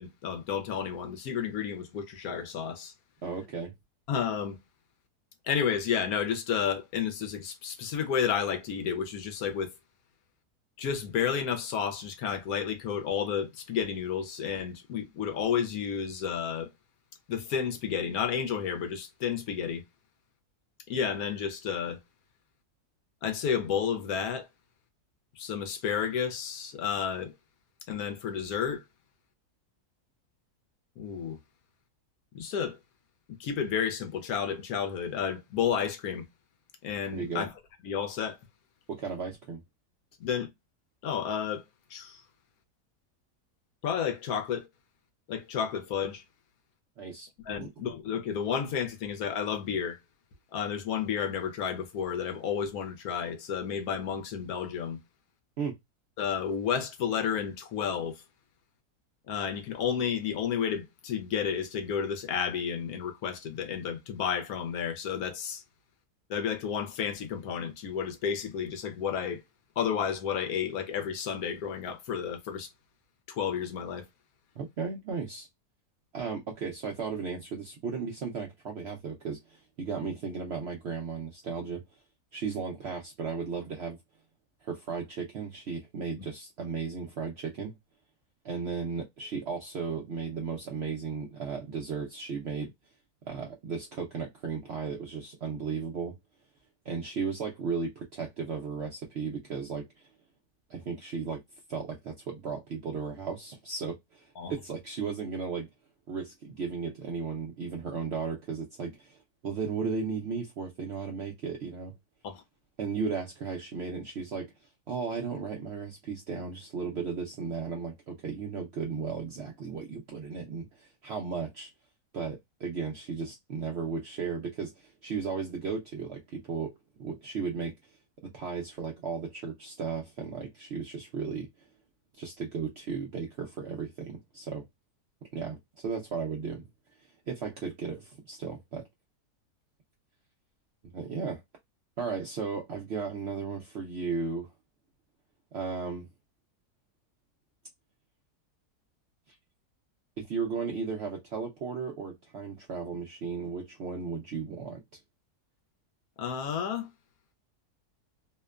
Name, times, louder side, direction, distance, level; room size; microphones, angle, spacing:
voice 1, 0.0-2.9 4.1-4.6 5.4-9.7 10.8-16.7 17.3-19.8 20.9-22.0 23.2-24.5 25.4-27.3 27.9-28.8 31.0-31.4 32.3-32.8 33.4-36.3 36.8-37.5 37.8-38.4 40.2-40.5 41.0-41.6 41.9-42.2 43.8-44.7 45.3-46.2 47.5-50.0 50.5-55.0 56.2-58.2 59.3-65.6 66.3-69.4 69.8-72.7 73.3-74.1 104.4-104.5 112.2-112.4 156.2-156.9, left 7 dB, 75° left, 1.0 m, -31 dB
voice 2, 3.2-3.7 37.1-37.4 38.9-39.6 47.0-47.3 47.6-47.7 55.6-55.8 74.6-75.5 76.1-81.8 82.3-84.0 84.6-87.7 88.4-92.7 93.3-96.1 96.9-99.9 100.7-101.4 101.7-105.7 106.1-111.9 112.8-114.5 114.9-121.7 122.1-127.7 128.3-131.5 132.2-134.6 135.3-135.6 135.8-136.7 137.3-138.9 140.9-141.4 142.0-144.5 145.5-146.0 150.2-154.8, right 5 dB, 65° right, 0.6 m, -35 dB
2.8 x 2.1 x 2.2 m
omnidirectional pair, 1.7 m